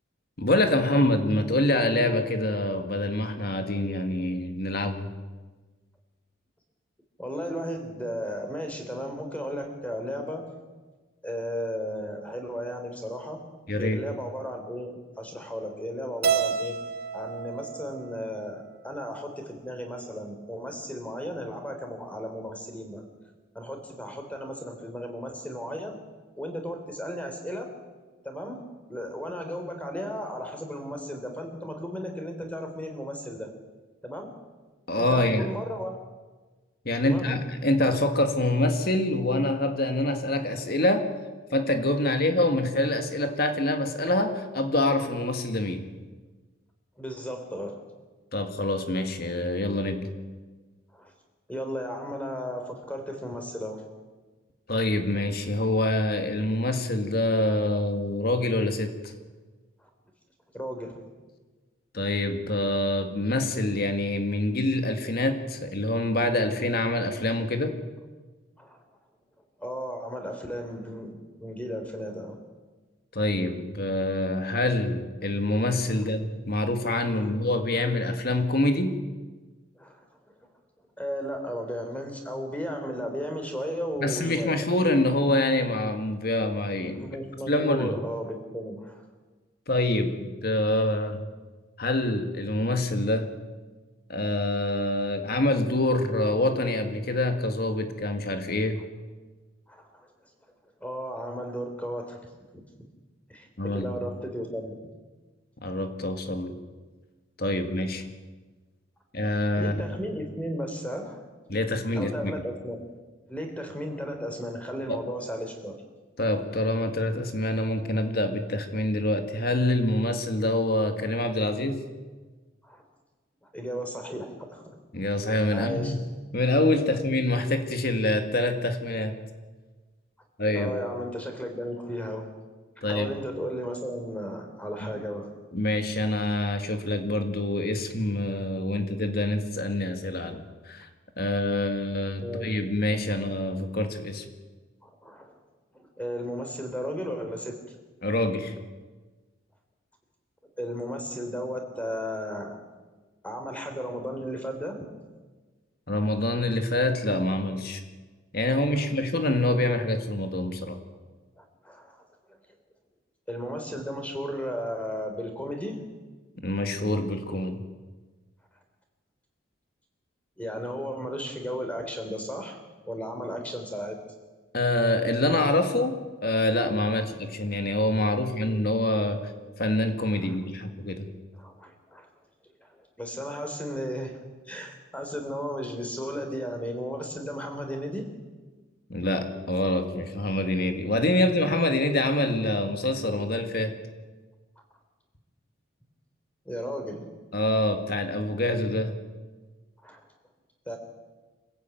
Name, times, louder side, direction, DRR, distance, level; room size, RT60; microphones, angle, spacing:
voice 1, 0.4-5.1 13.7-14.0 34.9-35.5 36.9-41.1 41.5-45.8 48.3-50.1 54.7-59.1 61.9-67.7 73.1-79.0 84.0-87.1 87.5-87.9 89.7-91.2 91.8-93.3 94.1-98.8 103.6-103.9 105.6-106.5 107.4-108.0 109.1-109.7 111.5-112.3 114.9-115.0 116.2-121.8 124.9-126.0 126.3-129.2 130.4-130.7 132.8-133.1 135.5-140.9 141.2-144.2 148.0-148.5 155.9-157.8 158.3-160.8 166.4-167.6 174.5-179.3 179.6-181.1 188.9-193.7 197.3-198.9, left 1 dB, 50° left, 7 dB, 2.0 m, -26 dB
voice 2, 7.2-10.4 11.2-13.4 13.8-16.8 17.1-23.0 23.6-26.0 26.4-27.7 28.2-33.5 34.0-34.3 34.9-36.0 37.0-37.4 47.0-47.8 50.9-51.1 51.5-53.8 60.5-61.0 68.6-68.8 69.6-72.4 77.2-77.3 79.8-80.0 81.0-84.7 87.0-89.0 98.8-98.9 99.7-99.9 100.8-102.2 102.5-102.6 103.3-104.8 109.6-111.2 112.0-112.8 113.3-115.8 122.6-122.8 123.4-124.8 125.5-125.9 130.5-132.3 132.9-135.3 142.2-142.5 144.8-145.3 145.7-147.6 150.6-152.6 153.2-154.8 161.4-162.0 162.3-162.4 163.3-165.8 170.4-172.6 172.8-174.0 180.1-180.4 181.3-182.1 182.6-184.1 184.5-188.1 196.5-197.1 199.8-200.0 200.7-200.8, equal, 5° left, 4 dB, 3.5 m, -35 dB
Keyboard (musical), 16.2-18.6, right 6 dB, 50° right, 1.3 m, -29 dB
27.0 x 15.0 x 9.2 m, 1.3 s
head